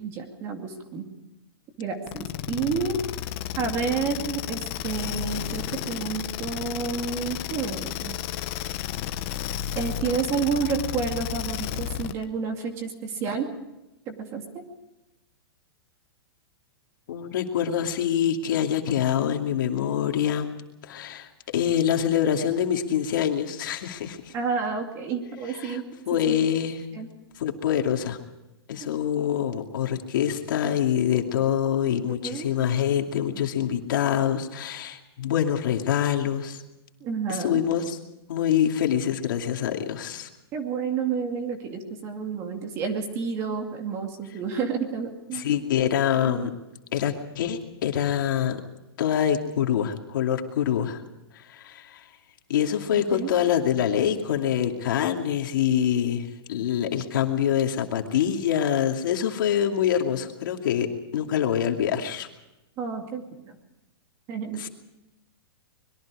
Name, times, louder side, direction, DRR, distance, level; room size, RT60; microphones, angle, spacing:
voice 1, 0.0-1.1 1.8-3.0 3.6-8.2 9.8-13.5 14.1-14.4 24.3-26.5 26.9-27.1 32.1-32.5 37.0-37.6 40.5-45.5 46.2-46.5 53.0-53.3 62.8-63.6 64.3-64.7, right 5 dB, 20° right, 4 dB, 2.4 m, -30 dB
sound 1, 2.1-12.2, left 12 dB, 30° left, 0.9 m, -32 dB
voice 2, 17.1-20.5 20.8-24.3 25.6-25.8 26.1-26.8 27.4-28.2 28.7-36.6 37.3-38.0 38.3-40.3 45.3-46.5 46.9-48.6 49.0-51.0 51.3-52.0 52.5-62.3 64.6-64.7, left 9 dB, 55° left, 3 dB, 2.6 m, -25 dB
25.0 x 22.0 x 4.9 m, 0.97 s
hypercardioid pair, 175°, 13 cm